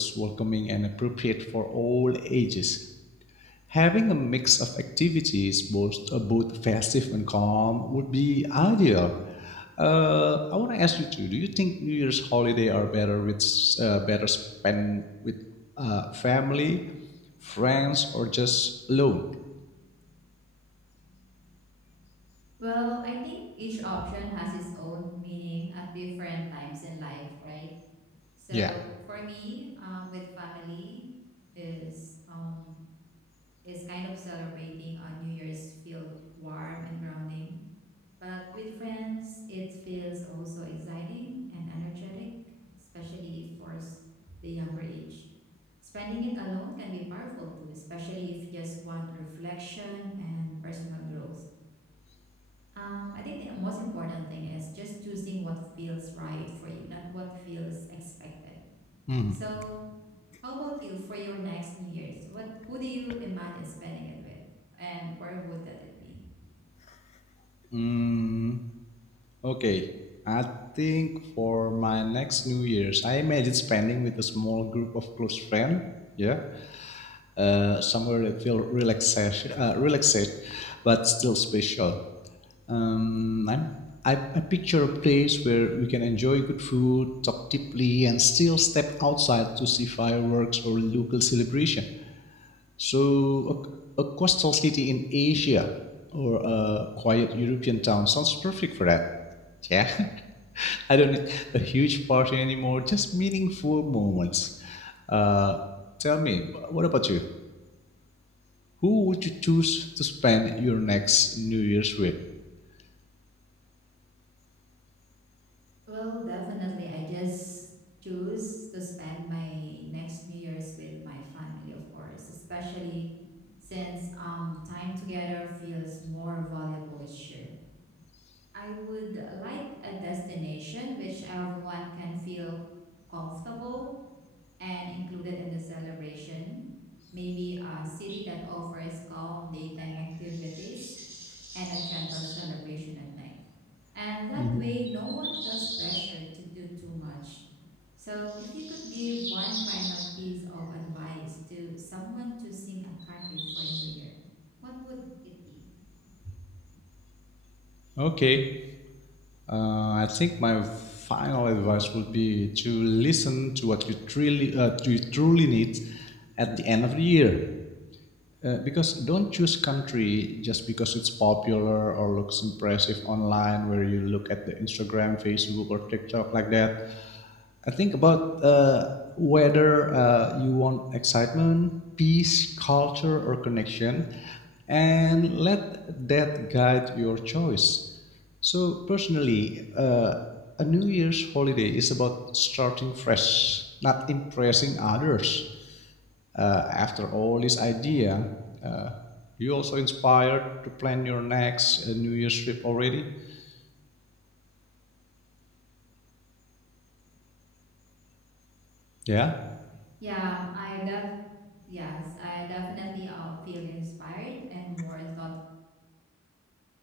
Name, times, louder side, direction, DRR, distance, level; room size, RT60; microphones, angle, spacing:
voice 1, 0.0-2.8 3.7-4.7 5.0-14.4 14.6-15.3 15.8-16.8 17.4-19.2 28.5-28.7 59.1-59.4 67.7-68.6 69.4-69.9 70.3-70.5 70.8-71.1 71.4-75.8 76.2-82.0 82.7-83.7 84.0-91.9 92.8-93.5 94.0-95.7 96.1-99.0 99.7-100.1 100.6-105.6 106.0-107.2 108.8-112.1 144.4-144.6 158.0-158.5 159.5-167.4 168.4-177.3 177.7-178.9 179.2-184.4 184.7-185.6 185.9-187.8 188.4-190.2 190.6-195.8 196.3-198.3 198.6-198.9 199.4-200.4 200.8-203.5 209.1-209.3, left 3 dB, 30° left, 10 dB, 0.5 m, -25 dB
voice 2, 22.6-27.7 28.5-31.1 31.5-31.9 32.3-32.8 33.6-37.6 38.2-42.2 42.9-43.9 44.4-45.2 45.9-51.4 52.8-57.7 58.2-58.5 59.3-59.8 60.4-64.4 64.8-66.2 115.9-117.6 118.0-123.1 123.7-127.5 128.5-132.5 133.1-133.9 134.6-136.6 137.1-140.8 141.5-143.3 143.9-147.4 148.0-154.1 154.6-155.1 155.4-155.7 210.0-211.1 211.7-215.4, equal, 50° right, -2 dB, 3.0 m, -38 dB
sound 1, 138.1-138.2 139.9-140.0 140.3-142.5 144.9-146.1 148.3-150.1 153.0-153.8, right 1 dB, 10° right, 1.6 m, -37 dB
8.9 x 8.3 x 6.6 m, 1.2 s
head